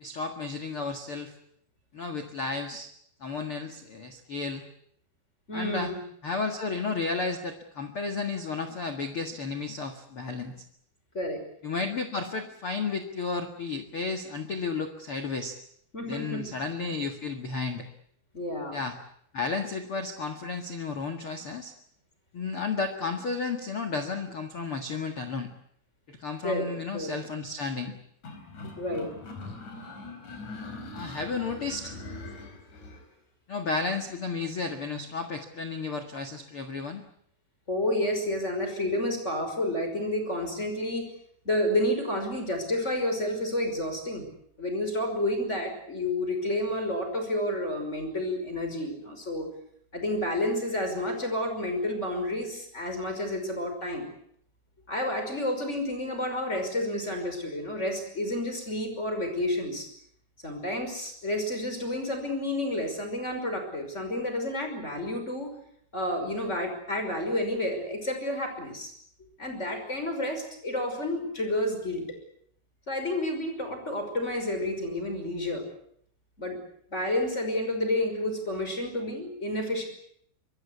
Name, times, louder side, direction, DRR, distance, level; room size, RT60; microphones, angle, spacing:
voice 1, 0.0-1.3 1.9-2.9 3.2-4.6 5.5-5.9 6.2-10.5 11.6-15.6 16.1-17.9 18.7-19.0 19.3-21.7 22.3-25.5 26.1-28.0 30.9-31.9 33.5-37.0, left 4 dB, 80° left, 6 dB, 1.2 m, -33 dB
voice 2, 5.5-6.0 11.1-11.4 15.9-16.5 18.3-18.8 26.4-27.2 28.8-29.1 37.7-41.1 41.4-44.3 44.6-49.5 49.9-54.1 54.9-59.9 60.4-65.6 65.9-68.9 69.4-72.0 72.9-75.7 76.4-76.6 76.9-79.8, left 1 dB, 15° left, 6 dB, 5.5 m, -30 dB
sound 1, 28.2-33.0, left 3 dB, 40° left, 4.7 m, -42 dB
25.0 x 21.5 x 8.2 m, 0.69 s
omnidirectional pair, 5.7 m